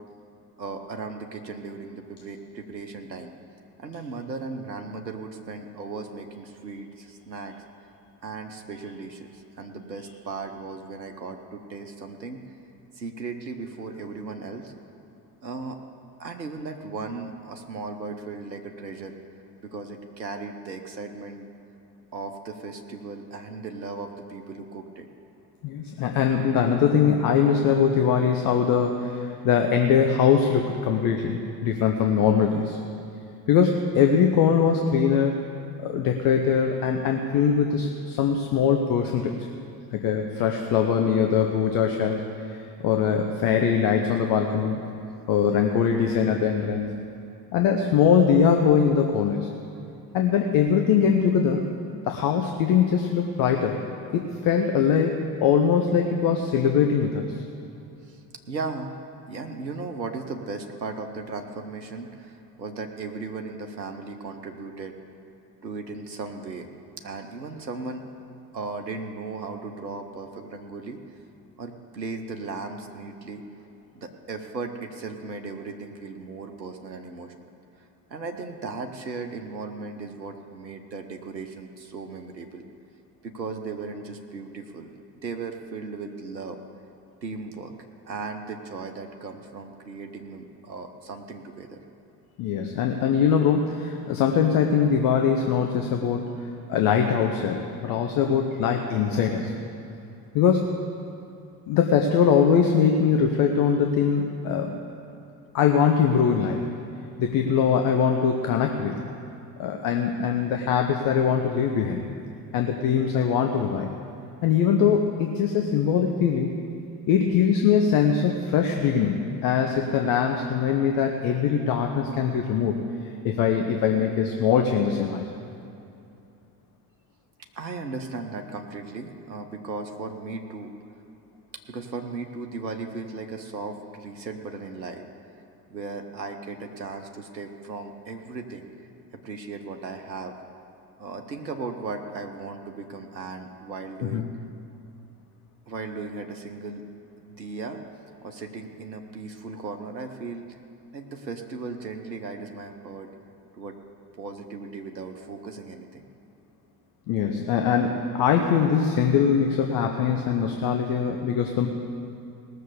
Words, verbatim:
uh, around the kitchen during the prepara- preparation time. And my mother and grandmother would spend hours making sweets, snacks, and special dishes. And the best part was when I got to taste something secretly before everyone else. Uh, and even that one a small bite felt like a treasure because it carried the excitement of the festival and the love of the people who cooked it. Yes, a- and the another thing I missed about Diwali is how the the entire house looked completely different from normal days, because every corner was cleaner, uh, decorated, and and filled with this, some small personal touch, like a fresh flower near the puja shed, or uh, fairy lights on the balcony, or rangoli design at the entrance, and a small diya glowing in the corners. And when everything came together, the house didn't just look brighter, it felt alive, almost like it was celebrating with us. Yeah, yeah, and you know what is the best part of the transformation was that everyone in the family contributed to it in some way, and even someone uh, didn't know how to draw a perfect rangoli or place the lamps neatly. The effort itself made everything feel more personal and emotional. And I think that shared involvement is what made the decorations so memorable because they weren't just beautiful, they were filled with love, teamwork, and the joy that comes from creating uh, something together. Yes, and, and you know, bro, sometimes I think Diwali is not just about a light outside, but also about light inside us. Because the festival always make me reflect on the thing uh, I want to improve in life, the people who I want to connect with, uh, and and the habits that I want to leave behind, and the dreams I want to revive. And even though it's just a symbolic feeling, it gives me a sense of fresh beginning, as if the lamps remind me that every darkness can be removed if I if I make a small changes in life. I understand that completely uh, because for me too, because for me too, Diwali feels like a soft reset button in life where I get a chance to step from everything, appreciate what I have, uh, think about what I want to become, and while doing while doing at a single diya or sitting in a peaceful corner, I feel like the festival gently guides my heart toward positivity without focusing anything. Yes, a- and I feel this gentle mix of happiness and nostalgia because the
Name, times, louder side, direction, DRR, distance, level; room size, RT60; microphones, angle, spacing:
voice 1, 0.6-3.3 3.8-7.5 8.2-12.4 12.9-14.7 15.4-15.8 16.2-19.2 19.6-21.5 22.1-25.1 58.1-58.2 58.5-59.0 59.3-64.9 65.6-66.7 67.0-68.1 68.5-71.0 71.6-73.4 73.9-77.3 78.1-82.6 83.2-84.9 85.2-86.6 87.2-87.7 88.1-91.8 127.5-130.7 131.7-135.1 135.7-138.7 139.2-140.3 141.0-144.3 145.7-146.8 147.2-147.8 148.2-150.5 150.9-153.1 153.5-153.8 154.2-156.0, right 4 dB, 80° right, 5 dB, 1.0 m, -36 dB
voice 2, 25.6-32.8 33.5-35.3 35.8-39.3 39.9-44.8 45.3-47.0 47.5-49.5 50.1-51.6 52.0-53.8 54.1-57.3 92.4-96.3 96.7-99.5 100.3-100.7 101.7-104.8 105.5-106.6 107.2-109.0 109.6-112.0 112.5-113.9 114.4-116.5 117.1-122.8 123.2-125.2 144.0-144.3 157.1-161.7, left 7 dB, 40° left, 3 dB, 1.0 m, -22 dB
18.5 x 6.6 x 6.8 m, 2.7 s
figure-of-eight pair, 65°, 50 cm